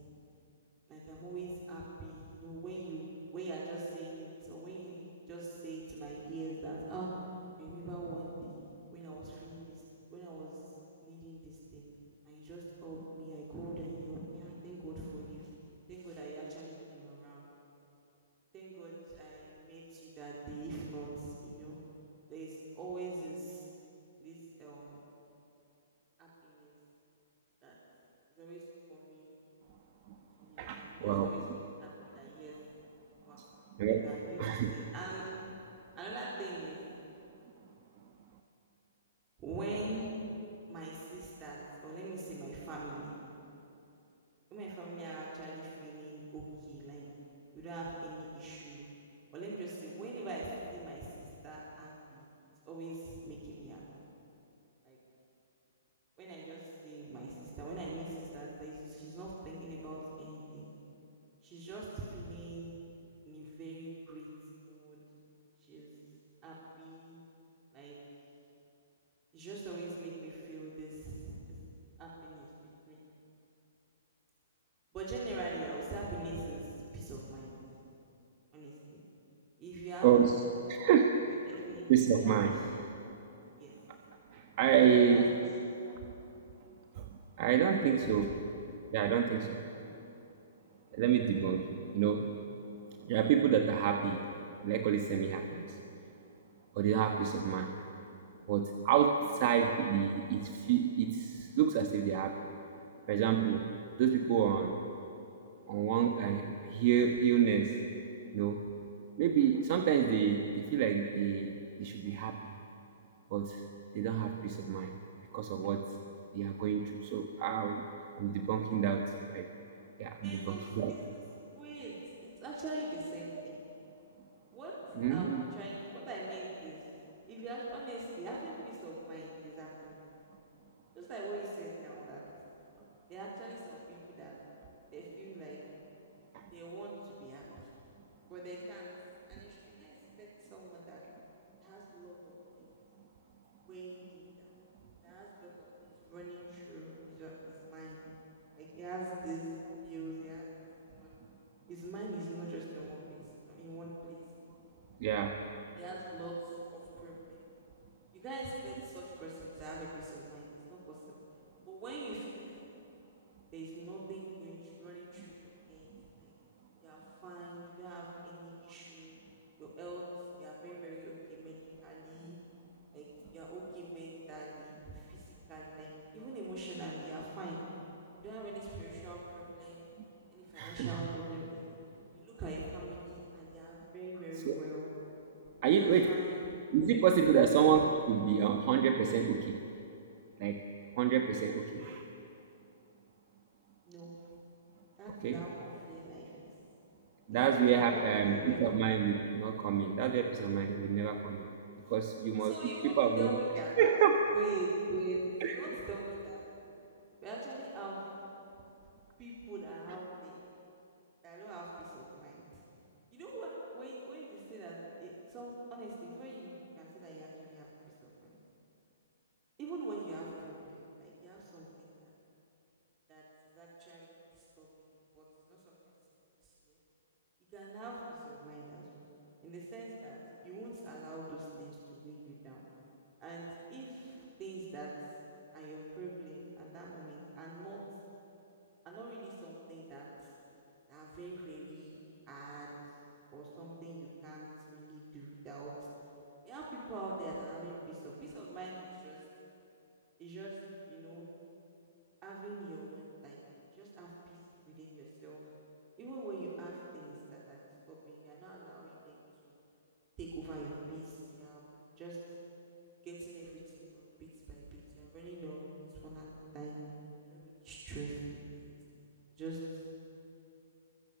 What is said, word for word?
Like I'm always happy, you know, when you when you're just saying it, or when you just say to my ears that ah, I remember one day when I was feeling this, when I was needing this thing, and you just helped me. I called on you. Yeah, thank God for you. Thank God I actually came around. Thank God I met you that day. If not, you know, there's always this this um happiness that is always coming to me, and I'm just always Wow. feeling happy that yes, wow, we are Yeah. doing this thing. And another thing is when my sisters, or let me say my family, when my family are actually feeling okay, like we don't have any issue, or let me just say, whenever I see my sister happy, it's always making me happy. Like when I just see my sister, when I meet sisters, like she's not thinking about anything. She's just feeling in a very great mood. She's happy. Like it just always make me feel this this happiness with me. But generally, I would say happiness is peace of mind. Honestly, if you have peace, Oh, you're peace definitely of mind. happy. Yes. Do you agree with me? I I don't think so. Yeah, I don't think so. Let me debunk. You know, there are people that are happy, like call it semi-happiness, but they don't have peace of mind. But outside the it fe- it looks as if they are happy. For example, those people on on one uh, heal, illness, you know, maybe sometimes they, they feel like they, they should be happy, but they don't have peace of mind because of what they are going through. So I'm, I'm debunking that. Right? Yeah, I'm It's debunking the that. it's wait, it's actually the same thing. What I'm Hmm? trying, what I meant is, if you have honestly having peace of mind is happiness. Just like what you said now, that there are actually some people that they feel like they want to be happy, but they can't. And you should not expect someone that has a lot of things weighing him down, that has a lot of things running through his, uh, his mind. Like he has this bills, he has this one. His mind is not just in one place. In one place, Yeah, he has lots of problems. You can't expect such person to have a peace of mind. It's not possible. But when you feel like there is nothing going th- running through your head, like you are fine, you don't have any issue, your health, you are very, very okay medically, like you're okay mentally, physically, like even emotionally, you're fine. You don't have any spiritual problem, any financial problem. Like you look at your family and they are very, very so well. are They you are wait? fine. Is it possible that someone could be a hundred percent okay, like hundred percent okay? No, that's how Okay, unfair life is. that's Life where is hap- very, um, very peace of unfair. mind will not come in. That's where peace of mind will never come in because you must. So you want People to are tell me going. that, wait, wait, you want to tell me that we actually have people that are out there that don't have peace of mind. You know what? When when they say that, it, some honestly, before you can say that you actually have peace of mind, even when you have problem, like you have something that that is actually disturbing you, but it's not something seriously, you can have peace of mind as well. In the sense that you won't allow those things to weigh you down. And if things that are your problem at that moment are not are not really something that that are very, very hard, or something you can't really do without, we have people out there that are having peace of peace of mind is just is just, you know, having your own, like just have peace within yourself. Even when you have things that are disturbing, you're not allowing them to take over your peace. You're just getting everything done bit by bit. You're running on it one at a time. You're not really stressing. Like just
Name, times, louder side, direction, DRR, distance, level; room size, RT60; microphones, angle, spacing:
voice 1, 0.9-7.2 7.6-8.6 8.9-9.8 10.1-10.6 11.0-11.9 12.2-15.5 15.9-17.5 18.5-21.8 22.3-23.7 24.2-25.0 26.2-26.7 27.6-27.8 28.3-29.4 30.4-32.5 33.2-33.4 34.0-35.3 35.9-36.8 39.4-40.1 40.7-43.1 44.5-47.0 47.5-48.9 49.3-52.3 52.7-54.0 54.8-55.0 56.2-60.7 61.4-62.7 63.2-64.3 64.6-65.0 65.6-66.0 66.4-67.2 67.7-68.0 69.3-71.6 72.0-72.5 72.9-73.0 74.9-77.5 78.5-79.0 79.6-80.1 80.7-80.8 81.2-81.9 82.1-82.7 83.6-83.7 84.8-85.2 85.8-86.0 87.9-88.4 89.8-90.0 90.9-91.0 120.2-121.2 121.5-123.6 124.5-124.8 125.1-126.8 127.3-130.1 130.9-132.2 133.1-134.3 134.9-135.6 136.5-137.7 138.3-138.9 139.3-141.0 141.6-142.7 143.7-144.5 145.0-148.0 148.6-149.5 149.8-150.5 150.8-151.1 151.7-153.2 153.5-154.2 155.7-157.4 158.1-161.0 161.7-162.6 163.5-165.9 166.2-166.3 166.8-169.1 169.6-170.1 170.4-171.6 171.8-172.4 172.9-177.6 178.2-179.9 180.3-181.7 182.1-184.9 185.7-186.5 193.9-194.1 195.0-196.5 197.3-197.4 197.7-198.6 202.4-203.8 204.3-206.4 207.2-208.1 209.2-210.3 211.2-212.6 213.1-217.7 218.0-218.4 219.6-222.1 223.1-223.2 223.5-224.9 225.2-225.7 226.4-226.8 227.5-229.1 229.4-232.6 233.2-234.9 235.5-237.8 238.8-240.3 240.9-242.0 242.3-242.7 243.3-245.7 246.4-249.3 250.2-250.6 250.9-251.3 252.2-253.4 253.7-254.4 254.7-255.5 256.0-257.6 257.9-259.6 260.2-261.6 262.0-262.2 263.0-266.3 266.5-266.8 267.2-268.7 269.4-270.0, right 2 dB, 20° right, -5 dB, 3.9 m, -44 dB
voice 2, 30.6-31.3 33.4-33.5 33.7-34.1 34.4-34.7 80.0-80.4 80.7-81.3 81.9-82.6 84.3-85.3 87.0-87.1 87.4-88.3 88.9-89.6 90.9-92.4 92.9-94.3 94.6-95.8 96.7-97.8 98.5-102.4 103.1-103.7 104.0-104.8 105.7-107.8 108.3-108.6 109.2-112.5 113.3-113.7 113.9-115.0 115.3-115.9 116.3-117.9 118.1-119.5 120.0-121.0 125.0-125.4 136.3-136.5 155.0-155.5 180.5-180.9 184.4-184.5 185.6-186.2 186.7-189.6 190.4-190.6 191.0-192.1 195.2-195.4 197.3-201.5 201.9-203.3 203.8-204.3 205.4-205.6, right 8 dB, 35° right, 4 dB, 1.3 m, -29 dB
28.0 x 23.5 x 7.3 m, 2.7 s
hypercardioid pair, 165°, 0 cm